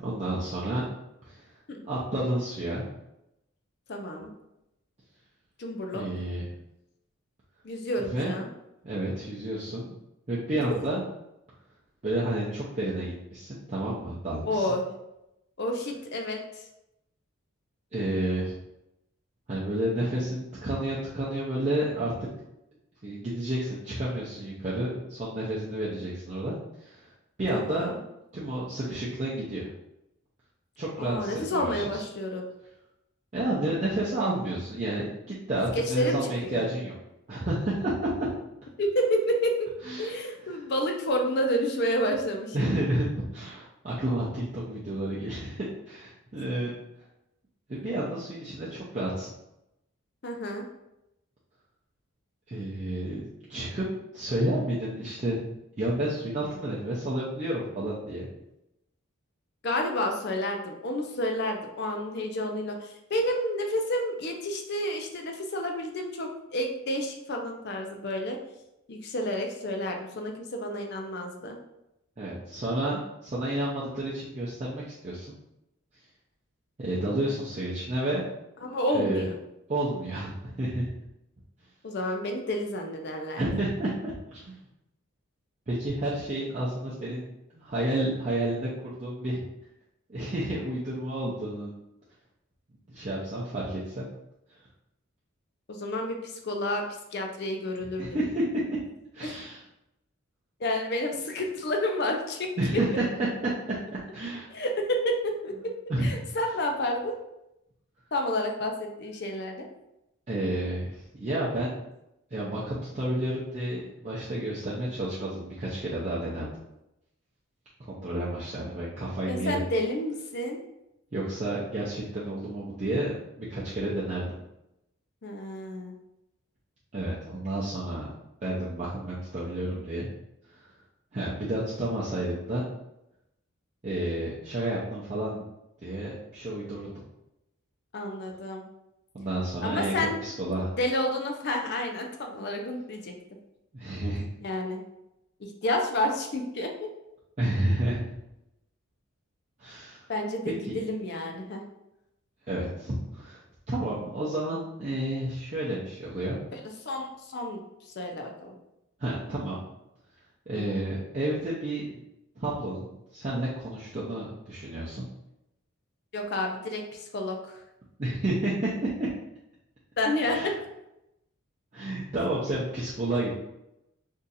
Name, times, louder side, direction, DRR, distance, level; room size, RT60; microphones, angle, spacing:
voice 1, 0.0-0.8 1.2-1.4 1.8-2.9 5.9-6.4 8.0-8.3 8.8-9.9 10.3-11.0 12.0-14.7 17.9-18.5 19.5-22.1 23.0-26.6 26.8-27.0 27.4-27.9 28.3-29.7 30.8-32.0 33.3-36.9 37.3-38.3 39.8-40.1 40.4-40.6 42.5-46.7 47.7-49.3 52.5-53.2 53.5-53.9 54.1-55.4 55.8-58.3 72.2-75.3 76.8-78.3 78.9-79.3 79.7-80.9 83.4-84.5 85.7-87.2 87.5-89.4 90.1-91.7 92.9-94.0 98.0-98.4 99.1-99.6 102.6-103.0 104.1-104.5 105.9-106.3 110.3-111.8 112.3-116.5 117.9-119.6 121.1-124.2 126.9-128.1 128.4-130.1 130.6-130.7 131.1-132.6 133.8-135.4 135.8-136.9 139.1-139.9 140.2-140.7 143.7-144.3 147.4-148.0 149.6-150.1 150.4-150.7 152.5-153.4 153.7-156.4 159.0-159.6 160.5-162.0 162.4-165.1 168.0-168.7 169.0-169.1 170.2-170.5 171.7-173.3, right 1 dB, 35° right, -7 dB, 0.5 m, -30 dB
voice 2, 3.9-4.3 5.6-6.0 7.6-8.5 14.5-14.8 15.6-16.6 27.5-28.0 31.0-32.4 35.8-36.6 38.8-39.7 40.0-42.7 50.2-50.7 59.6-68.4 68.9-71.6 78.6-79.4 81.8-83.5 95.7-96.8 97.1-98.1 99.2-99.4 100.6-102.5 104.5-105.7 106.0-107.1 108.1-109.7 119.3-120.6 125.2-125.9 137.9-138.6 139.6-140.2 140.7-143.1 144.4-144.8 145.4-146.9 150.1-151.6 156.5-156.6 156.8-157.6 157.9-158.5 160.5-160.7 166.1-167.6 170.0-170.5, left 1 dB, 50° left, 3 dB, 0.5 m, -30 dB
2.7 x 2.4 x 4.0 m, 0.86 s
head